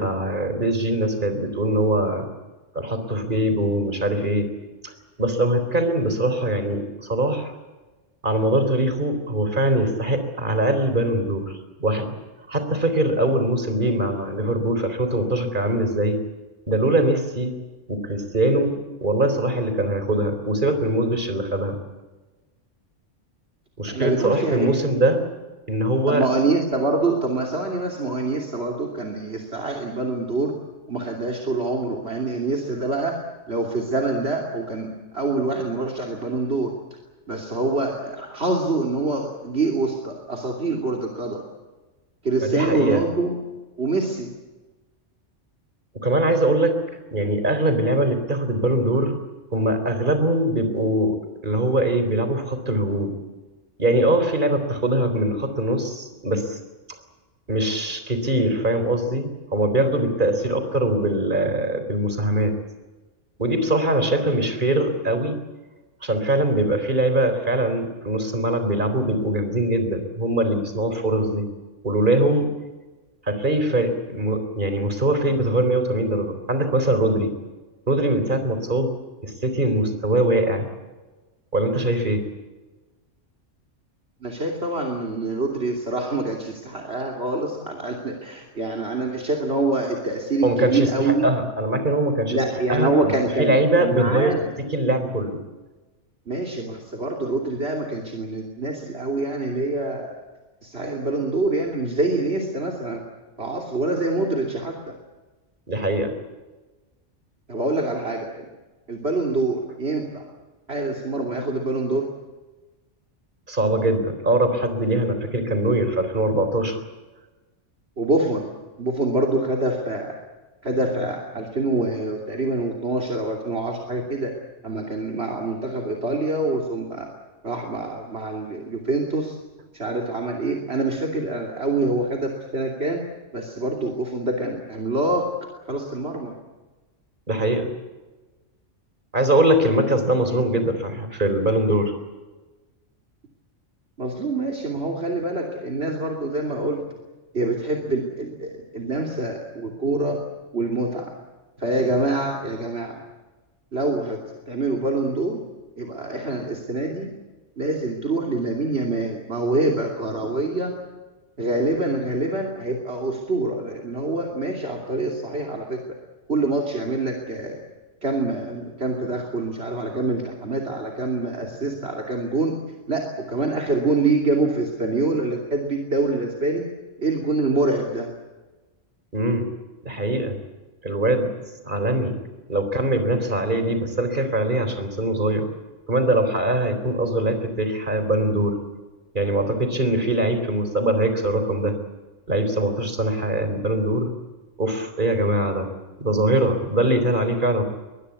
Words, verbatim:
بي اس جي الناس كانت بتقول ان هو كان حاطه في جيبه ومش عارف ايه. بس لو هتكلم بصراحة يعني صلاح على مدار تاريخه هو فعلا يستحق على الأقل بالون دور واحد. حتى فاكر أول موسم ليه مع ليفربول في ألفين وتمنتاشر كان عامل ازاي؟ ده لولا ميسي وكريستيانو والله صلاح اللي كان هياخدها، وسيبك من مودريتش اللي خدها. مشكلة بالظبط صلاح في يعني. الموسم ده إن طب ما هو هو انيستا برضه، طب ما ثواني بس، ما هو انيستا برضه كان يستحق البالون دور وما خدهاش طول عمره، مع ان انيستا ده بقى لو في الزمن ده هو كان اول واحد مرشح للبالون دور. بس هو حظه ان هو جه وسط اساطير كرة القدم، ما دي كريستيانو حقيقة. رونالدو وميسي. وكمان عايز اقول لك يعني اغلب اللعيبه اللي بتاخد البالون دور هم اغلبهم بيبقوا اللي هو ايه بيلعبوا في خط الهجوم. يعني اه في لعيبه بتاخدها من خط النص بس مش كتير، فاهم قصدي؟ هما بياخدوا بالتأثير اكتر وبالمساهمات. ودي بصراحه انا شايفها مش فير قوي، عشان فعلا بيبقى في لعيبه فعلا في نص الملعب بيلعبوا بيبقوا جامدين جدا، هما اللي بيصنعوا الفرص دي. ولولاهم هتلاقي فرق م- يعني مستوى الفريق بيتغير مية وتمانين درجة. عندك مثلا رودري. رودري من ساعة ما اتصاب السيتي مستواه واقع، ولا انت شايف ايه؟ انا شايف طبعا ان رودري الصراحه ما كانش يستحقها خالص على الاقل. يعني انا مش شايف ان هو التاثير هو ما كانش الكبير قوي. يستحقها، انا معاك ان هو ما كانش لا يعني يستحقها، هو بس كان في كان لعيبة كان بتغير معاه. تكتيك اللعب كله. ماشي، بس برضه رودري ده ما كانش من الناس القوي يعني اللي هي تستحق البالون دور، يعني مش زي انيستا مثلا في عصره، ولا زي مودريتش حتى. دي حقيقة. طب اقول لك على حاجه، البالون دور ينفع حارس مرمى ياخد البالون دور؟ صعبة جدا. أقرب حد ليها أنا فاكر كان نوير في ألفين وأربعتاشر. وبوفون بوفون برضه خدها في خدها في ألفين و- تقريبا اتناشر او ألفين وعشرة حاجه كده، لما كان مع منتخب ايطاليا وثم راح مع مع اليوفنتوس. مش عارف عمل ايه، انا مش فاكر قوي هو خدها في سنه كام، بس برضه بوفون ده كان عملاق حراسه المرمى. دي حقيقة. عايز أقول لك المركز ده مظلوم جدا في في البالون دور. مظلوم ماشي، ما هو خلي بالك الناس برضو زي ما قلت هي بتحب ال- ال- اللمسة والكورة والمتعة. فيا جماعة يا جماعة، لو هتعملوا بالون دور يبقى احنا السنة دي لازم تروح للامين يامال، موهبة كروية. غالبا غالبا هيبقى أسطورة، لأن هو ماشي على الطريق الصحيح على فكرة. كل ماتش يعمل لك آه، كم كم تدخل، مش عارف على كم التحامات، على كم اسيست، على كم جون. لا وكمان اخر جون ليه جابه في اسبانيول اللي خد بيه الدوري الاسباني. ايه الجون المرعب ده؟ امم دي حقيقة. الواد عالمي لو كمل بنفس العقلية دي، بس أنا خايف عليه عشان سنه صغير. كمان ده لو حققها هيكون أصغر لعيب في التاريخ يحقق بالون دور. يعني ما أعتقدش إن في لعيب في المستقبل هيكسر الرقم ده. لعيب سبعتاشر سنة حقق بالون دور. أوف إيه يا جماعة، ده ده ظاهرة، ده اللي يتقال عليه فعلا.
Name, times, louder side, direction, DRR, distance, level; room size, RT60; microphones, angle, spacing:
voice 1, 0.0-2.3 2.8-4.5 5.2-7.6 8.2-12.1 12.5-16.2 16.7-17.5 17.9-21.8 23.8-25.2 25.7-26.3 42.4-43.0 46.0-46.7 47.1-49.2 49.5-51.2 51.4-53.1 53.8-56.6 57.5-62.5 63.4-65.4 66.0-71.4 71.8-72.5 73.3-77.3 77.9-78.9 79.2-80.7 81.5-82.2 90.4-90.9 91.2-92.4 92.7-92.9 93.4-94.3 94.7-95.4 105.7-106.1 113.5-116.8 137.3-137.7 139.1-141.9 179.1-179.5 179.8-180.4 180.8-181.3 181.7-182.2 182.5-185.5 185.9-188.6 189.1-191.7 192.3-194.1 194.6-195.7 196.0-197.6, right 1 dB, 40° right, 8 dB, 4.2 m, -22 dB
voice 2, 23.9-24.8 26.1-30.5 30.9-33.1 33.5-36.7 37.3-41.4 42.2-43.3 43.8-44.3 64.1-64.2 84.2-91.3 92.3-94.5 96.3-100.1 100.6-103.0 103.4-104.9 107.5-108.5 108.9-110.3 110.7-112.1 118.0-118.5 118.8-120.1 120.6-124.3 124.6-127.1 127.4-129.3 129.7-133.0 133.3-135.3 135.6-136.3 144.0-146.8 147.3-150.2 150.5-151.1 151.6-153.0 153.7-154.2 154.5-155.4 155.8-157.1 157.6-160.8 161.4-165.9 166.3-167.6 168.0-172.5 172.9-176.6 177.0-178.1, right 2 dB, 55° right, 0 dB, 3.2 m, -25 dB
22.5 x 21.5 x 8.5 m, 1.2 s
omnidirectional pair, 1.3 m